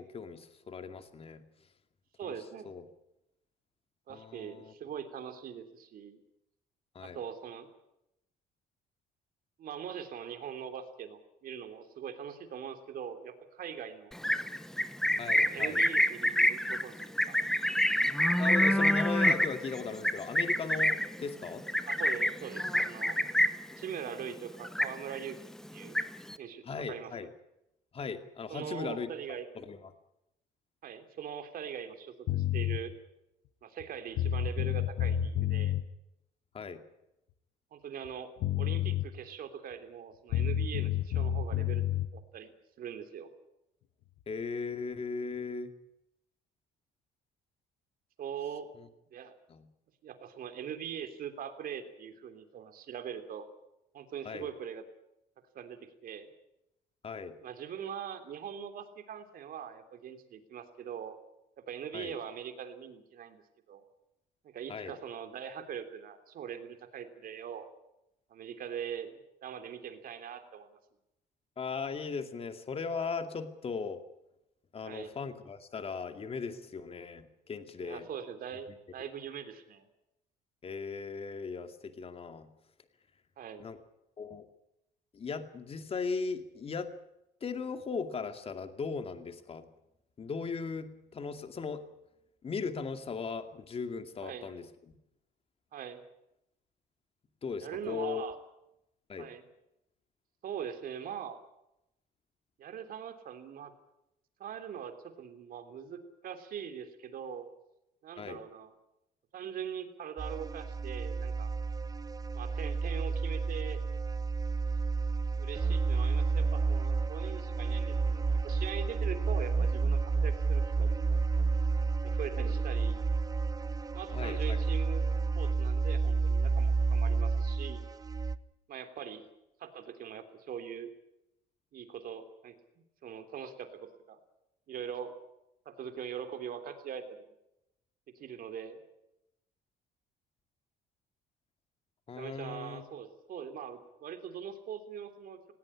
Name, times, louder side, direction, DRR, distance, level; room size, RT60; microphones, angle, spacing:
voice 1, 0.0-1.4 2.2-2.3 2.6-2.8 4.1-4.7 6.9-7.2 15.2-15.8 18.4-21.7 26.6-27.3 27.9-29.1 29.5-29.8 36.5-36.8 44.3-45.7 49.5-49.6 54.2-54.5 57.0-57.3 61.9-62.1 64.7-65.0 71.6-74.0 74.7-78.0 80.6-82.5 83.6-83.8 84.2-84.5 85.1-86.9 87.4-89.6 90.2-91.8 92.4-94.7 97.4-98.2 99.1-99.3 108.2-108.4 124.1-124.6 142.1-142.8, left 5 dB, 35° left, 8 dB, 2.4 m, -38 dB
voice 2, 2.2-2.8 4.1-6.2 7.0-7.7 9.6-14.1 15.4-17.4 21.9-23.2 23.8-26.0 26.4-27.1 28.5-29.5 30.8-32.9 33.6-35.8 37.7-41.8 42.1-42.5 42.8-43.3 48.2-48.7 49.1-49.4 50.0-53.5 53.9-54.8 55.5-56.3 57.4-61.2 61.6-63.4 63.7-63.8 64.4-67.7 68.3-70.7 74.9-75.1 77.8-79.9 83.4-83.6 94.2-94.5 95.7-96.0 97.6-98.4 99.2-99.4 100.4-101.4 102.6-103.7 104.4-107.5 108.0-108.7 109.3-111.5 112.3-113.8 115.4-120.9 122.0-123.0 123.9-125.1 125.3-127.9 128.7-129.3 129.6-130.9 131.7-132.5 133.0-134.2 134.7-135.1 135.6-137.2 138.1-138.8 142.2-145.5, right 8 dB, 60° right, 8 dB, 3.3 m, -42 dB
Livestock farm animals working animals, 14.1-23.7 24.1-24.4 24.6-25.3 25.6-26.3, equal, 5° left, 1.1 m, -27 dB
sound 1, 32.3-32.8 33.8-33.9 34.2-35.8 38.1-38.2 38.4-39.1 40.3-42.1, left 11 dB, 75° left, 1.2 m, -29 dB
sound 2, 110.2-128.4, right 4 dB, 20° right, 0.9 m, -30 dB
19.0 x 18.0 x 9.9 m, 0.84 s
cardioid pair, 110°, 17 cm